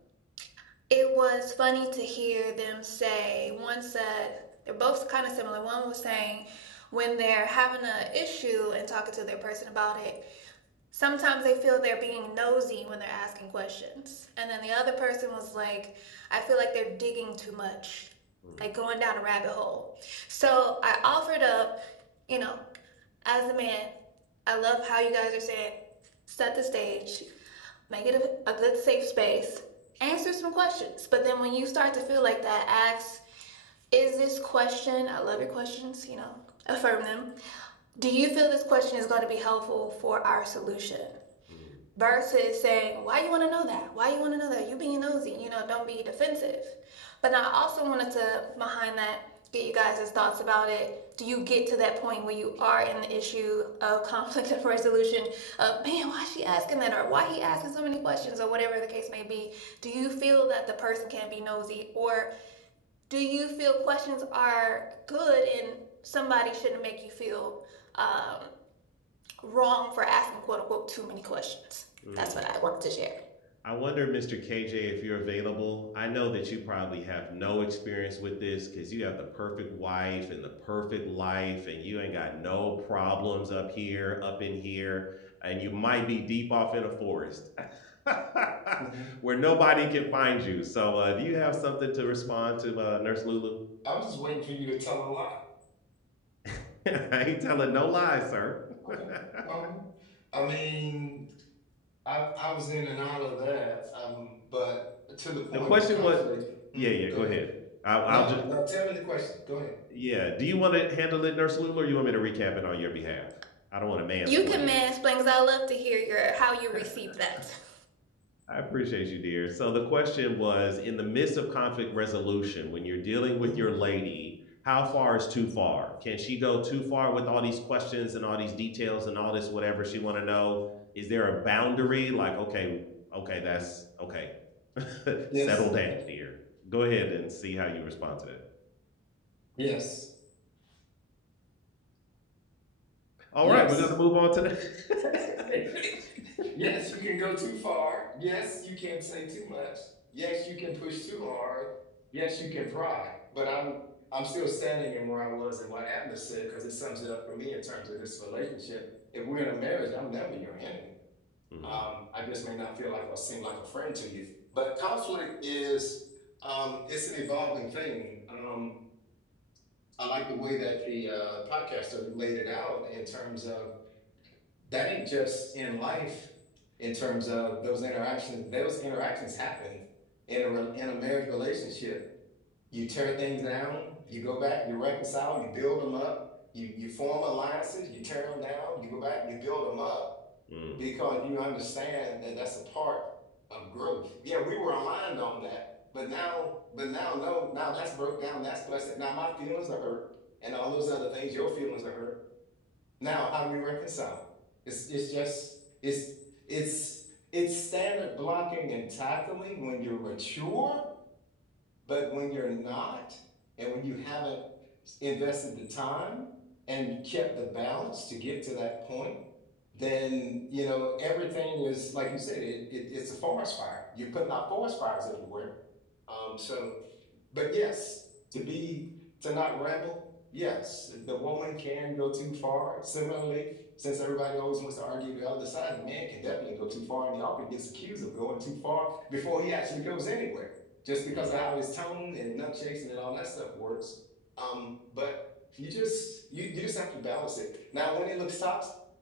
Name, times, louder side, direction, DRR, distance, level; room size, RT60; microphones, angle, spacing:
voice 1, 0.9-10.5 10.9-18.1 18.6-21.9 22.3-22.6 23.2-23.9 24.5-25.7 26.4-29.6 30.0-33.6 33.9-36.4 36.7-41.1 42.0-46.6 46.9-49.2 49.5-50.9 51.2-62.3 63.1-64.8 65.1-67.5 68.0-68.5 69.4-71.8 72.2-73.2 114.3-117.7, right 5 dB, 75° right, 9 dB, 0.3 m, -28 dB
voice 2, 72.1-72.4 73.6-85.0 85.4-87.3 87.6-87.7 88.1-93.6 96.4-98.5 98.9-99.4 105.5-106.2 106.8-107.5 107.8-108.4 110.0-113.3 113.7-114.6 117.1-117.2 118.5-124.3 124.6-130.6 130.9-132.8 133.1-134.3 134.8-135.2 135.5-136.3 136.6-138.4 143.3-145.0 161.5-161.7 190.5-190.8 241.1-241.3, left 3 dB, 55° left, 6 dB, 0.4 m, -29 dB
voice 3, 93.8-95.4 98.8-99.1 99.4-101.2 102.1-104.8 105.2-106.4 106.7-107.4 108.1-109.7 123.4-123.7 135.3-135.6 139.6-140.1 143.4-143.7 145.5-149.9 150.1-151.7 152.1-153.8 154.1-158.8 159.1-160.9 161.6-166.0 166.4-168.7 170.0-173.7 174.7-176.3 176.8-179.8 180.3-182.0 182.7-186.1 186.5-190.1 190.8-193.0 193.5-195.6 195.9-200.0 200.4-202.1 203.0-204.2 204.7-205.5 205.8-206.1 206.5-207.0 207.3-210.8 211.9-213.2 213.6-214.4 214.9-216.2 216.7-219.1 219.7-225.5 226.1-226.7 227.3-228.0 228.3-228.8 229.2-230.0 230.3-233.5 233.8-240.5 240.8-244.0 244.4-245.1 245.5-247.5 247.7-248.7, left 1 dB, 25° left, -2 dB, 0.8 m, -34 dB
3.2 x 2.5 x 3.7 m, 0.78 s
head